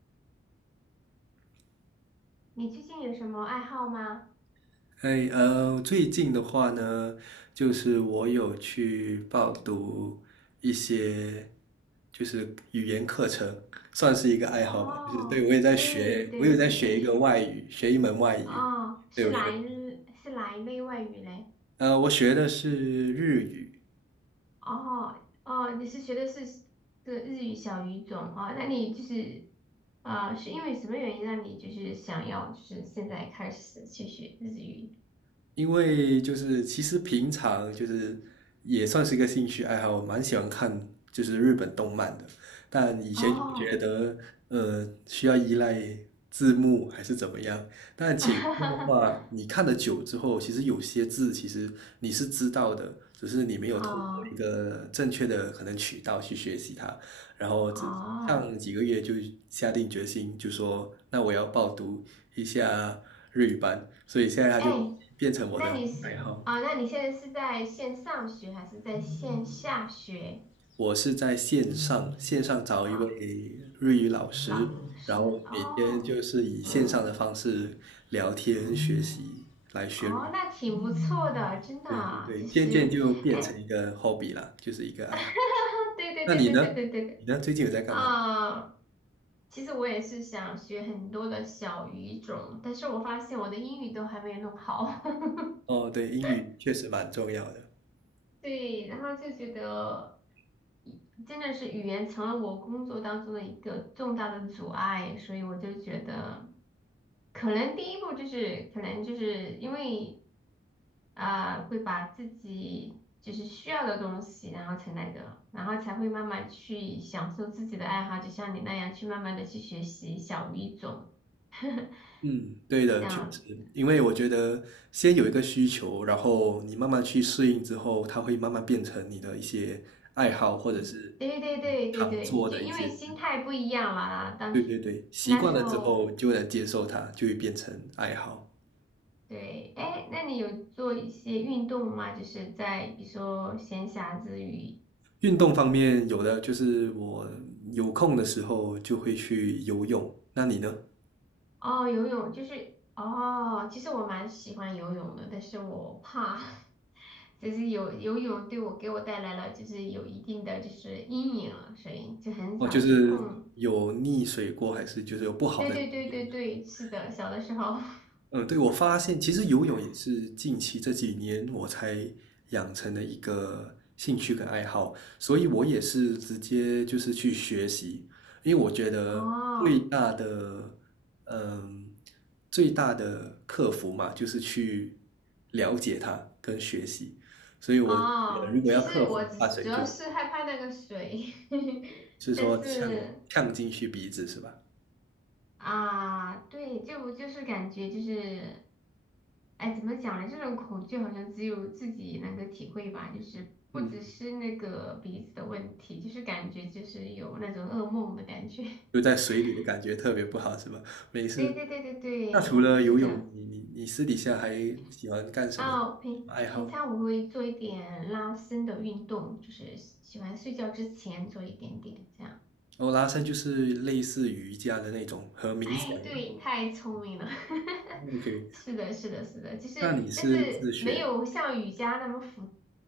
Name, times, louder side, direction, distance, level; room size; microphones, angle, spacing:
voice 1, 2.6-4.2 14.7-15.4 15.8-17.1 18.5-21.5 24.6-26.6 27.1-29.4 30.0-34.9 43.2-43.7 48.2-49.2 53.7-54.3 57.7-58.4 64.6-64.9 65.5-66.1 66.5-70.4 72.9-73.1 74.5-74.7 75.0-76.1 80.0-82.9 83.3-83.5 85.1-87.1 87.9-88.7 89.5-95.6 96.2-96.4 98.4-100.1 100.9-106.5 107.3-110.1 111.2-112.9 113.2-121.1 121.5-122.2 123.0-123.6 130.7-134.6 135.2-136.0 139.3-144.8 151.6-152.7 153.0-156.6 157.0-162.8 163.1-163.4 165.6-168.0 179.1-179.8 187.9-192.1 192.4-193.2 195.6-198.6 199.6-203.5 203.7-208.8 209.3-209.5 211.4-212.6 213.0-213.2 215.6-216.2 216.5-222.4 225.7-228.4 228.7-232.5, equal, ahead, 0.8 m, -35 dB
voice 2, 5.0-10.2 10.6-11.5 12.1-18.6 19.2-19.5 21.8-23.7 35.6-38.3 38.6-46.0 46.3-53.0 53.2-54.0 54.3-57.9 58.3-62.0 62.4-64.8 65.2-65.8 66.0-66.4 70.8-74.7 75.1-79.4 79.7-80.2 81.9-85.3 86.3-86.8 87.3-88.0 95.7-97.7 122.2-123.2 123.5-129.8 130.2-131.1 131.9-132.9 134.5-138.4 145.2-150.8 162.6-163.2 163.6-165.8 168.3-172.1 172.5-173.7 174.0-179.2 179.6-180.7 181.3-181.9 182.5-184.9 185.5-187.1 187.4-188.0 188.3-189.1 189.4-189.8 192.2-193.0 193.3-194.5 203.7-203.9 208.9-211.5 212.3-215.8 216.3-216.7 222.8-226.2 228.0-228.5 229.8-231.0, right 4 dB, 65° right, 0.4 m, -28 dB
Wild animals, 64.2-64.6 65.8-66.5 68.9-69.8 71.6-72.7 74.1-75.1 76.6-77.7 78.5-79.4 80.7-81.7, left 2 dB, 90° left, 0.7 m, -36 dB
4.3 x 2.2 x 3.4 m
head